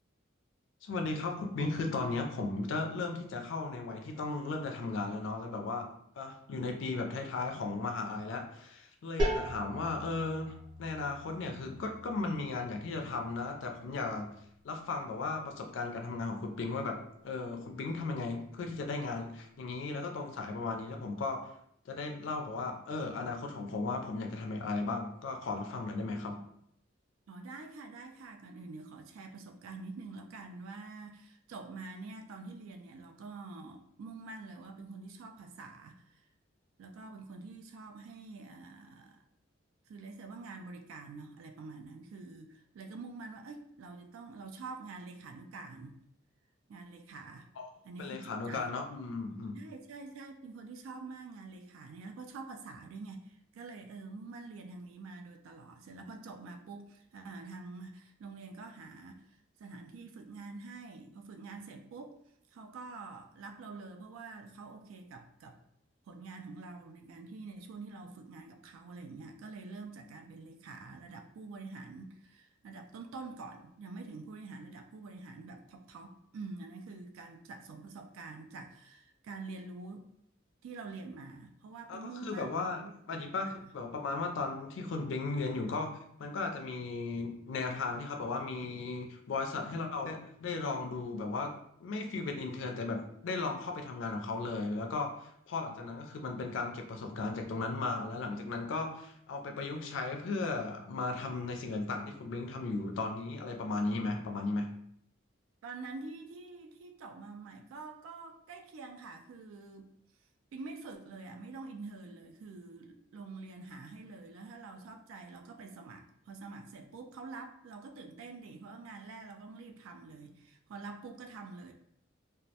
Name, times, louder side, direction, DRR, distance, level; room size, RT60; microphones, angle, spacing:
voice 1, 0.8-5.9 6.2-14.3 14.6-21.5 21.9-26.4 47.6-47.7 48.0-49.6 81.9-91.5 91.8-104.7, left 3 dB, 70° left, 3 dB, 0.3 m, -36 dB
sound 1, 9.2-14.7, equal, 20° right, 0.5 m, -39 dB
voice 2, 27.3-36.2 36.8-39.2 39.9-46.0 46.7-47.5 47.8-48.7 49.6-62.2 62.5-65.6 66.1-80.1 80.6-83.5 105.6-109.9 110.5-121.7, right 3 dB, 90° right, 5 dB, 0.3 m, -46 dB
2.2 x 2.1 x 2.7 m, 0.73 s
head